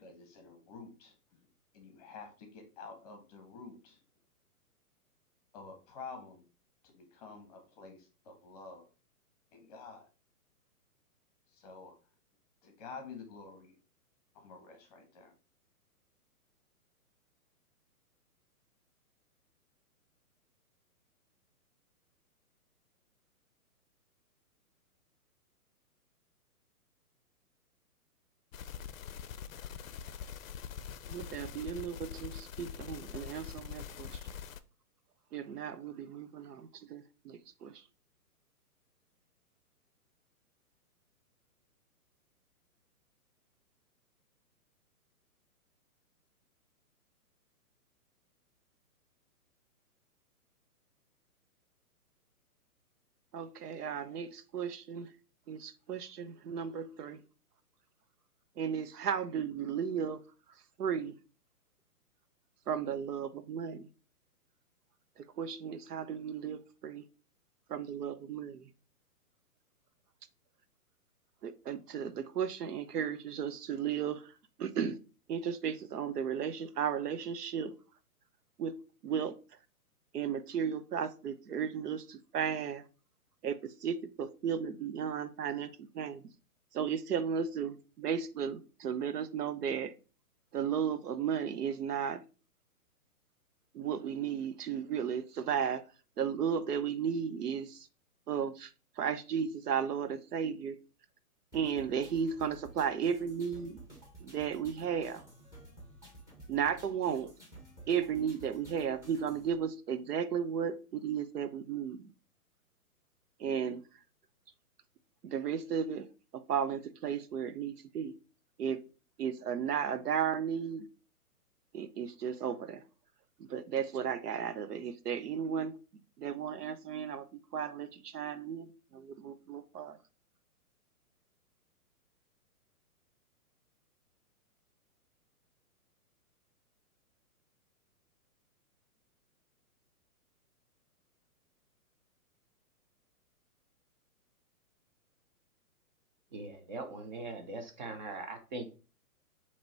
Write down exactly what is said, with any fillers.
but it's in a root, and you have to get out of the root of a problem to become a place of love and God. So, to God be the glory. I'm going to rest right there. With that, be able to speak on and answer on that question. If not, we'll be moving on to the next question. Okay, our next question is question number three. And it's, how do you live free from the love of money? The question is, how do you live free from the love of money? The, and to, the question encourages us to live introspections on the relation, our relationship with wealth and material prospects, urging us to find a specific fulfillment beyond financial gains. So it's telling us to basically to let us know that the love of money is not what we need to really survive. The love that we need is of Christ Jesus, our Lord and Savior, and that He's going to supply every need that we have. Not the want, every need that we have. He's going to give us exactly what it is that we need. And the rest of it will fall into place where it needs to be. If it's a not a dire need, it, it's just over there. But that's what I got out of it. If there anyone that want to answer in, I will be quiet and let you chime in, and we'll move a little far. Yeah, that one there, that's kind of, I think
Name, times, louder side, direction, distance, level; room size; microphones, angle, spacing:
voice 1, 0.0-1.4 1.7-4.0 5.5-6.4 6.8-8.9 9.5-10.1 11.5-11.9 12.6-13.7 14.3-15.3, left 4 dB, 25° left, 0.9 m, -49 dB
sound 1, 28.5-34.6, left 8 dB, 65° left, 0.5 m, -44 dB
voice 2, 31.1-34.2 35.3-37.8 53.3-55.1 55.5-57.2 58.6-60.2 60.8-61.1 62.7-63.9 65.4-67.0 67.7-68.7 71.4-74.3 74.6-75.0 75.3-77.7 78.6-78.7 79.0-79.3 80.1-82.8 83.4-83.5 83.8-86.2 86.7-89.9 90.5-92.2 93.7-95.8 96.2-97.9 98.3-98.7 99.0-100.8 101.5-103.8 104.2-105.2 106.5-107.3 107.9-112.1 113.4-113.8 115.2-116.1 116.5-118.1 118.6-118.8 119.2-120.9 121.7-122.8 123.4-125.7 126.2-127.2 127.5-130.0, right 7 dB, 90° right, 0.8 m, -34 dB
sound 2, 101.5-109.5, right 1 dB, 10° right, 1.1 m, -53 dB
voice 3, 146.3-148.8, right 2 dB, 30° right, 0.6 m, -41 dB
4.6 x 2.9 x 3.9 m
hypercardioid pair, 150°, 45 cm